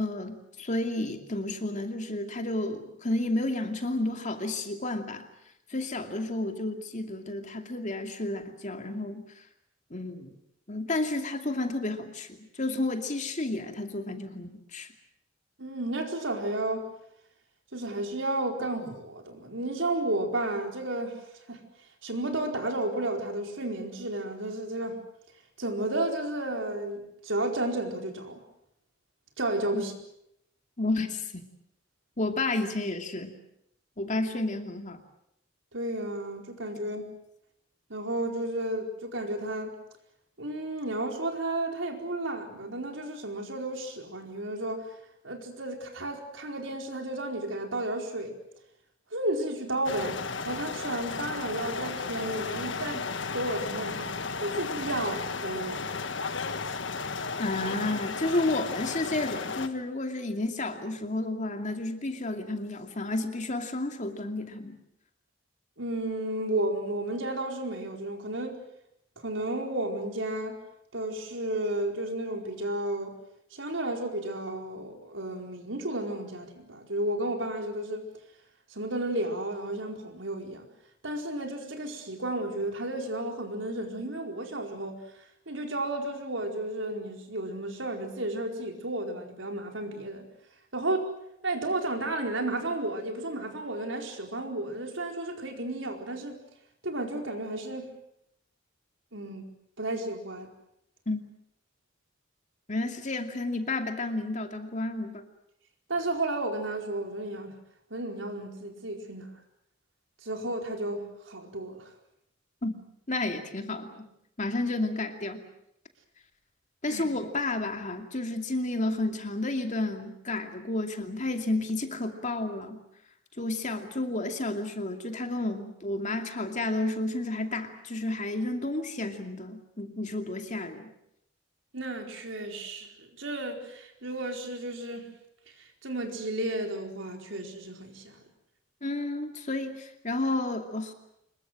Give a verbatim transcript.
所以怎么说呢，就是他就可能也没有养成很多好的习惯吧。所以小的时候我就记得的，他特别爱睡懒觉，然后，嗯嗯，但是他做饭特别好吃，就是从我记事以来，他做饭就很好吃。嗯，那至少还要，就是还是要干活的嘛。你像我吧，这个什么都打扰不了他的睡眠质量，就是这个怎么的，就是只要沾枕头就着，叫也叫不醒。嗯，哇塞，我爸以前也是，我爸睡眠很好。对呀，就感觉，然后就是就感觉他，嗯，你要说他他也不懒吧，但他就是什么事儿都使唤你，比如说，呃，这这他看个电视，他就让你去给他倒点儿水，我说你自己去倒呗。然后他吃完饭了，然后再喝，再给我之后，他自己不要喝。啊，就是我们是这种，就是如果是以前小的时候的话，那就是必须要给他们舀饭，而且必须要双手端给他们。嗯，我我们家倒是没有这种，可能可能我们家的是就是那种比较相对来说比较呃民主的那种家庭吧，就是我跟我爸一直都是什么都能聊，然后像朋友一样。但是呢，就是这个习惯，我觉得他这个习惯我很不能忍受，因为我小时候那就教的就是我就是你有什么事儿就自己事儿自己做，对吧？你不要麻烦别人。然后，哎，等我长大了，你来麻烦我，也不说麻烦我，就来使唤我。虽然说是可以给你咬，但是，对吧？就感觉还是，嗯，不太喜欢。嗯，原来是这样，可能你爸爸当领导当惯了吧？但是后来我跟他说，我说你要，我说你要么自己自己去拿，之后他就好多了。嗯，那也挺好的，马上就能改掉。但是我爸爸哈，就是经历了很长的一段改的过程。他以前脾气可暴了，就小就我小的时候，就他跟我我妈吵架的时候，甚至还打，就是还扔东西啊什么的。你你说多吓人？那确实，这如果是就是这么激烈的话，确实是很吓人。嗯，所以然后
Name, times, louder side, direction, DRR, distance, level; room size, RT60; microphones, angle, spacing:
voice 1, 0.0-5.3 5.7-9.4 9.9-10.3 10.7-14.9 29.7-29.9 30.8-31.5 32.2-33.4 34.0-35.0 57.4-64.8 101.1-101.2 102.7-105.2 112.6-112.8 113.1-114.1 114.4-115.4 116.8-122.8 123.4-130.9 138.8-140.9, left 2 dB, 40° left, 5 dB, 2.6 m, -31 dB
voice 2, 15.6-16.9 17.7-21.2 21.5-21.6 22.0-25.0 25.6-28.4 29.4-29.9 35.7-37.1 37.9-39.7 40.4-44.9 45.2-48.3 49.1-53.1 53.3-54.1 54.4-55.9 65.8-68.6 69.2-70.6 70.9-73.2 73.5-78.1 78.7-80.7 81.0-85.0 85.5-90.3 90.7-91.1 91.4-96.4 96.8-97.9 99.1-99.5 99.8-100.5 105.9-107.5 107.9-109.3 110.2-111.9 116.9-117.0 131.7-135.1 135.5-138.2, right 1 dB, 80° right, 3 dB, 4.6 m, -32 dB
sound 1, 49.8-59.7, left 4 dB, 65° left, 1.5 m, -34 dB
26.0 x 22.0 x 7.7 m, 0.77 s
head